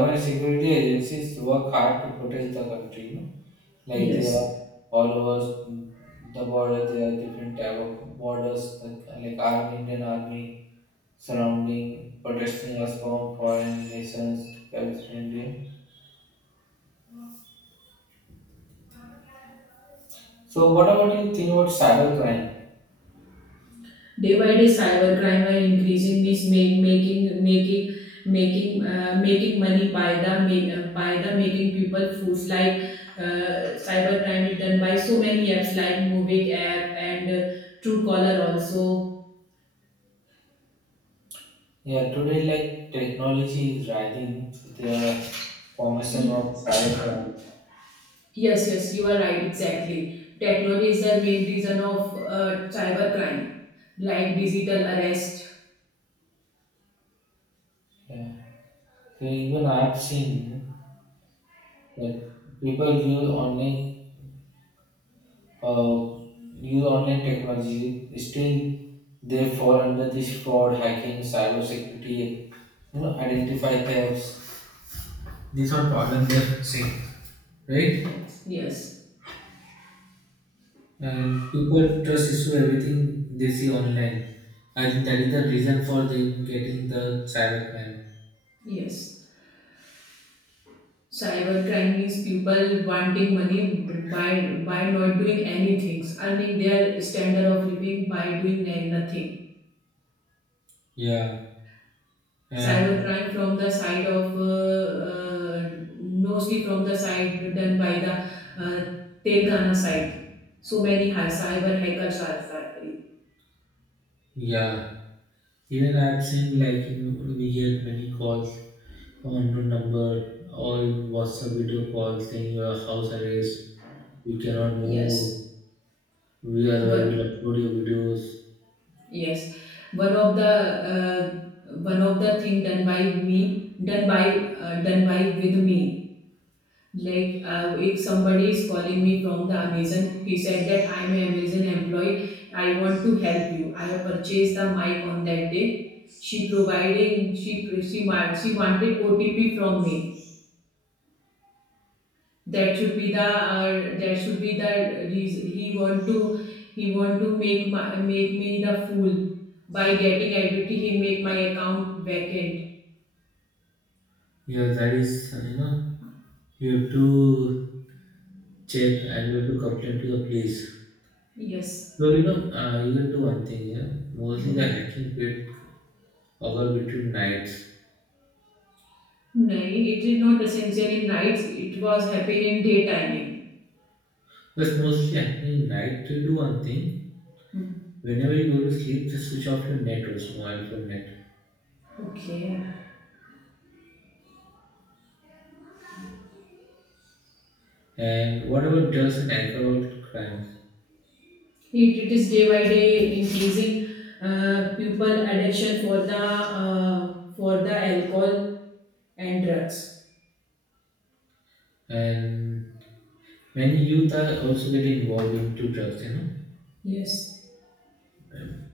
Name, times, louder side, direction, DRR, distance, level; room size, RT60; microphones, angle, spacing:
voice 1, 0.0-3.2 3.9-4.5 4.9-5.8 6.2-10.5 11.2-15.5 17.1-17.3 18.9-19.5 20.1-20.2 20.5-22.5 23.7-23.8 41.8-42.7 42.9-44.4 44.8-45.2 45.8-47.3 58.1-58.3 59.2-60.6 62.0-62.1 62.6-63.8 64.2-64.3 65.6-66.0 66.3-68.7 69.2-72.3 72.9-74.6 74.9-75.1 75.5-77.1 77.7-78.1 79.2-79.3 81.0-84.2 84.7-88.0 94.1-94.2 101.0-101.3 102.5-102.9 114.3-114.8 115.7-118.5 119.2-123.5 124.2-125.3 126.4-128.3 164.5-165.8 166.6-167.5 168.7-170.7 172.0-175.3 176.4-177.6 184.3-186.9 188.0-191.0 198.0-199.9 200.1-200.4 211.9-212.6 213.5-216.3 218.3-218.5, equal, 20° right, -10 dB, 1.3 m, -25 dB
voice 2, 3.9-4.3 7.5-7.6 24.2-39.0 44.9-45.4 46.1-46.4 46.7-47.2 48.3-53.5 54.0-55.5 77.9-78.1 78.5-78.9 79.6-79.8 81.1-81.5 88.6-89.1 91.1-99.3 102.6-108.9 109.2-110.2 110.6-112.9 123.8-124.0 124.8-125.3 126.8-127.0 129.1-131.4 131.6-136.0 136.9-145.7 146.2-150.1 152.5-159.2 159.7-162.5 168.9-169.0 171.4-171.8 174.4-174.6 179.3-183.4 187.5-187.8 191.9-192.9 195.8-196.1 201.7-207.1 207.4-208.5 209.2-209.8 216.8-217.2, left 2 dB, ahead, -14 dB, 0.9 m, -23 dB
3.5 x 2.7 x 2.5 m, 0.79 s
head